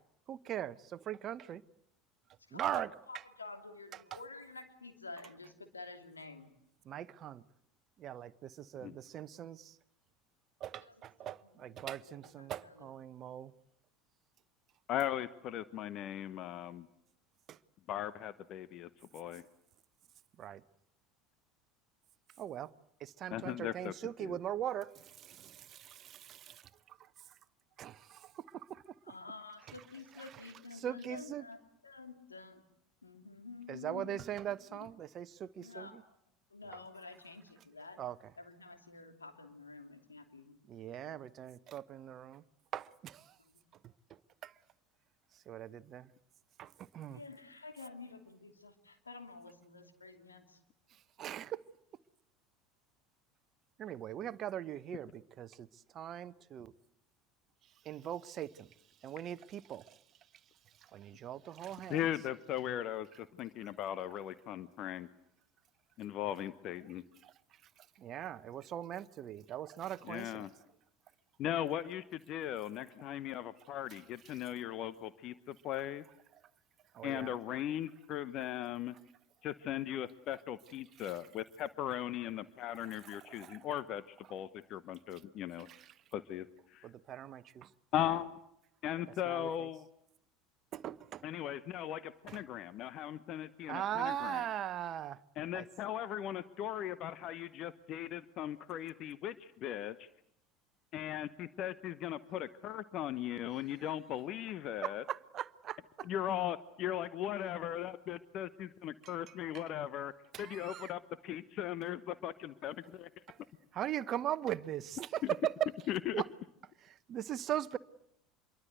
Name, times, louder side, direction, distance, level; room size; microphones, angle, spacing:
voice 1, 0.3-1.6 2.5-2.9 6.8-7.4 8.0-9.8 10.6-13.5 17.5-17.6 20.4-20.6 22.4-22.7 23.0-26.6 26.9-27.0 27.8-28.8 30.2-30.3 30.7-31.4 33.7-35.9 36.7-36.8 38.0-38.2 40.7-42.4 42.7-43.3 44.4-44.5 45.5-46.1 46.6-47.2 51.2-51.6 53.8-55.7 55.9-56.7 57.8-58.7 59.0-60.0 60.8-62.1 67.2-67.3 68.0-70.5 74.3-74.4 76.9-77.3 81.0-81.2 82.9-83.6 85.7-85.9 86.8-87.7 89.2-89.7 90.7-91.2 92.3-92.4 93.7-95.2 95.5-95.7 104.8-106.1 109.0-109.1 109.5-109.6 110.3-110.9 113.3-113.4 113.7-115.7 116.1-116.3 116.8-117.8, right 11 dB, 40° right, 0.9 m, -40 dB
voice 2, 2.5-6.5 10.8-10.9 11.2-12.9 29.0-32.6 33.0-34.9 35.6-36.0 36.5-38.0 38.4-40.6 41.0-41.2 43.4-43.5 47.1-50.6, left 3 dB, 80° left, 2.7 m, -50 dB
voice 3, 14.9-16.9 17.9-19.4 23.3-23.9 24.2-24.4 61.9-65.1 66.0-67.0 70.0-70.5 71.4-76.0 77.0-78.9 79.4-85.7 86.1-86.9 87.9-88.4 88.8-89.9 91.2-94.5 95.4-100.1 100.9-105.0 106.0-110.1 110.4-113.1 115.2-115.3 115.9-116.2, left 11 dB, 45° left, 1.0 m, -38 dB
26.5 x 23.0 x 8.0 m
figure-of-eight pair, 70°, 0 cm